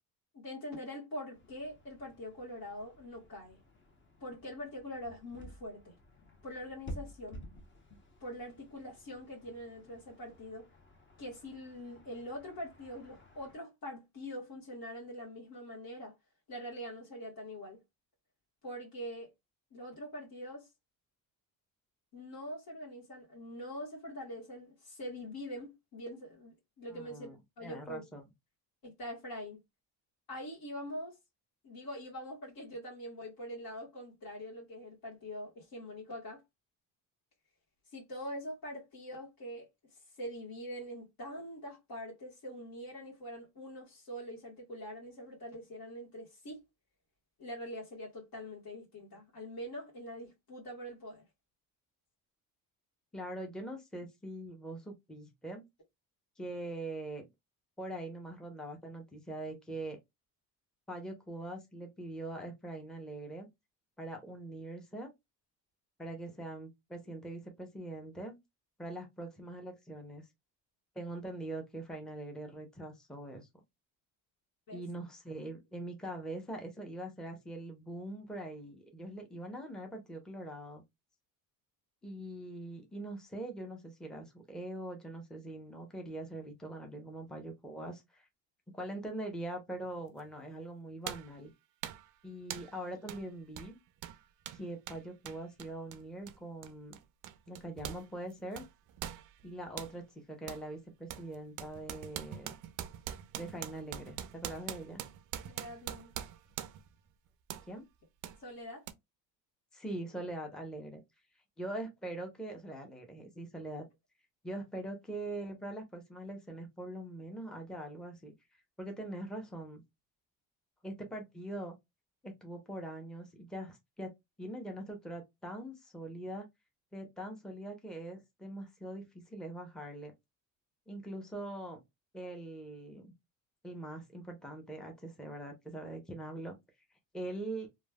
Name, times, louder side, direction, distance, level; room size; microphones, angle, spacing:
voice 1, 0.3-3.6 4.2-5.9 6.4-7.4 8.2-10.7 11.2-16.1 16.5-17.8 18.6-19.3 19.7-20.7 22.1-28.0 28.8-29.6 30.3-31.2 31.6-36.4 37.9-39.7 40.2-46.6 47.4-51.2 74.7-74.8 105.4-106.1 108.4-108.8, equal, 55° left, 1.4 m, -44 dB
sound 1, 1.3-13.6, equal, 25° left, 0.9 m, -53 dB
voice 2, 26.9-28.2 53.1-55.6 56.4-57.3 57.8-60.0 60.9-63.5 64.0-65.1 66.0-68.4 68.8-70.2 71.0-73.5 74.7-80.8 82.0-88.3 88.7-91.5 92.2-93.8 94.5-97.0 97.5-98.6 99.4-102.6 103.4-105.0 107.7-107.8 109.7-111.0 111.6-113.8 114.4-118.3 118.8-119.8 120.8-121.7 122.2-124.1 124.4-126.5 126.9-130.1 130.9-131.8 132.1-133.1 133.6-136.6 137.1-137.7, right 1 dB, ahead, 0.7 m, -42 dB
sound 2, 90.2-90.3 91.1-91.4 91.8-92.1 92.5-92.8 93.1-93.3 93.5-98.1 98.3-100.0 100.5-100.7 101.1-106.9 107.5-107.7 108.2-108.4 108.9-109.0, right 11 dB, 50° right, 0.4 m, -43 dB
3.1 x 2.2 x 2.2 m
supercardioid pair, 90°, 42 cm